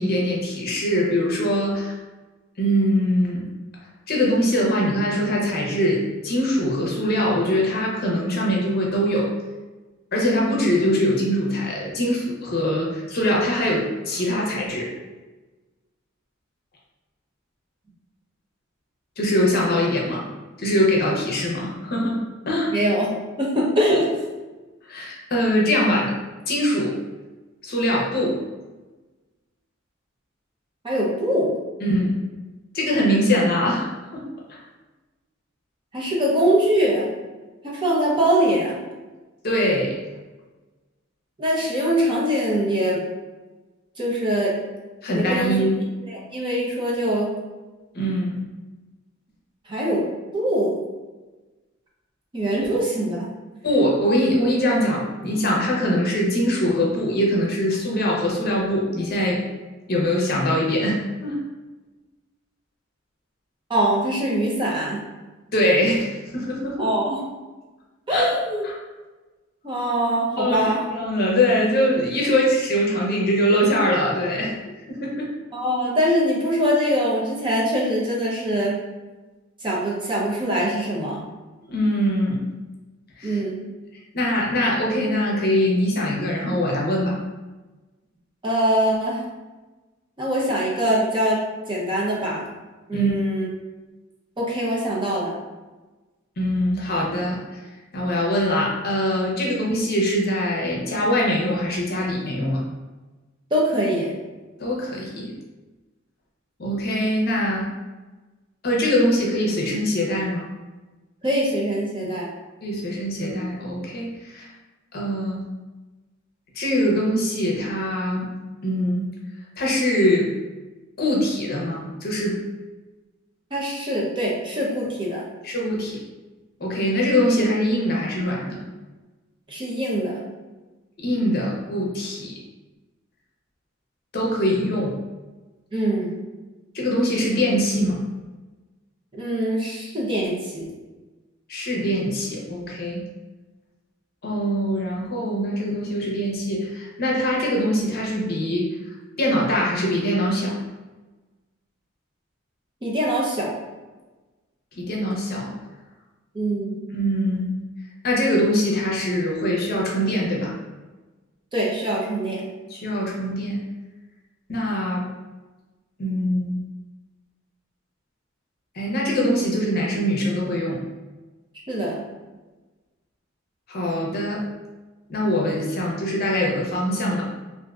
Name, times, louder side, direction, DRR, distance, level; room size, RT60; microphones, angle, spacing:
voice 1, 0.0-1.9 2.6-3.4 4.1-9.3 10.1-14.9 19.2-20.3 20.6-22.8 24.9-26.1 26.5-27.0 27.6-28.4 31.8-32.2 32.7-34.2 34.5-34.6 39.4-40.0 45.0-45.7 47.9-48.4 52.7-52.8 53.6-59.4 59.9-61.4 65.5-66.9 68.1-68.7 70.4-74.6 74.9-75.3 81.6-82.4 83.2-83.4 84.1-87.2 92.9-93.1 96.4-97.6 97.9-102.6 104.6-105.3 106.6-107.7 108.6-110.5 112.6-114.5 114.9-115.4 116.5-118.3 118.6-119.1 119.6-120.3 121.0-122.4 125.4-126.0 126.6-128.6 131.0-132.3 134.1-135.0 136.7-138.0 141.5-143.0 144.2-148.8 149.2-150.6 154.8-155.5 156.9-157.5 158.0-160.5 162.7-163.6 164.5-165.1 166.0-166.6 168.7-170.8 173.7-174.5 175.1-177.2, equal, 50° left, -2 dB, 0.7 m, -23 dB
voice 2, 22.7-23.1 23.4-24.1 30.8-31.6 35.9-37.1 37.6-38.8 41.4-43.0 44.0-44.6 45.1-45.7 46.0-47.3 49.7-50.0 50.3-50.8 52.3-53.2 63.7-65.0 66.8-67.2 68.1-68.7 69.6-70.8 75.5-78.8 79.6-81.2 83.2-83.6 88.4-89.2 90.2-92.5 92.9-93.5 94.4-95.4 103.5-104.1 111.2-112.3 123.5-125.2 129.5-130.2 135.7-136.1 139.1-140.7 152.8-153.5 156.3-156.8 161.5-162.5 171.7-172.0, right 1 dB, 25° right, -4 dB, 0.6 m, -23 dB
3.4 x 2.5 x 2.4 m, 1.2 s
head